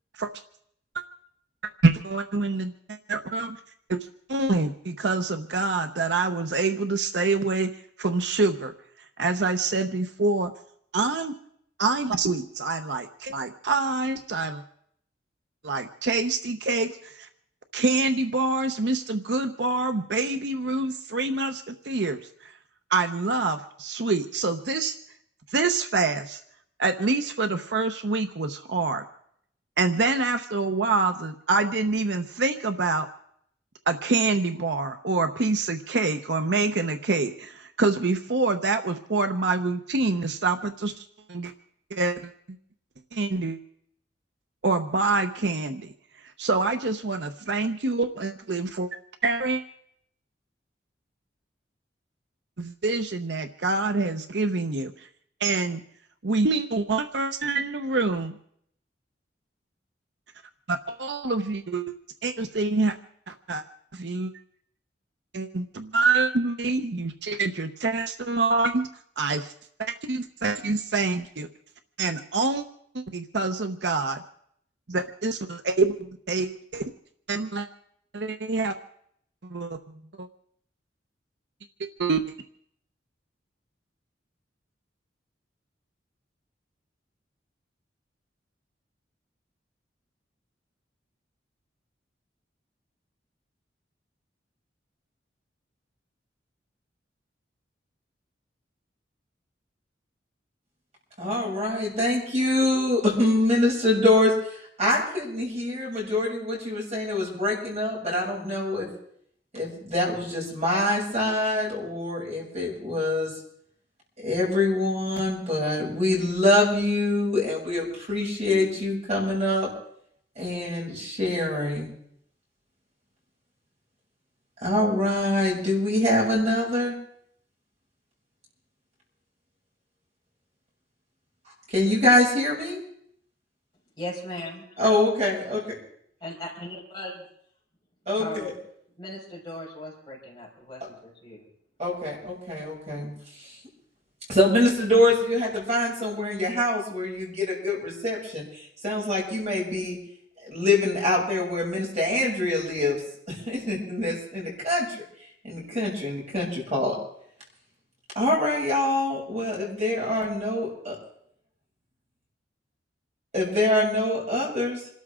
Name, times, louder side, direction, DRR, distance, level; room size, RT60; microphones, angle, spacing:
voice 1, 1.6-3.6 3.9-4.0 4.3-7.7 8.0-8.7 9.2-10.5 10.9-11.4 11.8-14.6 15.6-17.3 17.7-22.5 22.9-24.9 25.5-26.4 26.8-29.0 29.8-33.1 33.9-41.5 41.9-42.3 43.1-43.6 44.6-45.9 46.4-48.9 49.2-49.6 52.6-55.1 55.4-55.8 56.2-58.4 60.7-61.9 62.2-63.0 63.3-63.6 63.9-64.3 65.3-68.9 69.2-69.5 69.8-71.5 72.0-72.6 72.9-74.2 74.9-76.9 77.3-77.7 78.1-78.8 79.4-79.8 80.2-80.3 81.8-82.2, right 3 dB, 70° right, 8 dB, 0.8 m, -26 dB
voice 2, 101.2-104.3 104.8-108.9 109.5-113.3 114.2-119.7 120.4-121.9 124.6-126.9 131.7-132.8 134.8-135.6 138.1-138.5 141.8-143.1 143.4-143.5 144.3-150.0 150.4-153.0 153.3-155.0 155.4-157.0 158.2-161.0 163.3-164.8, left 1 dB, 40° right, -3 dB, 7.2 m, -24 dB
voice 3, 134.0-134.6 136.2-137.1 138.1-138.5 139.0-141.4, left 1 dB, 25° left, -3 dB, 5.4 m, -37 dB
27.5 x 13.0 x 3.7 m, 0.67 s
head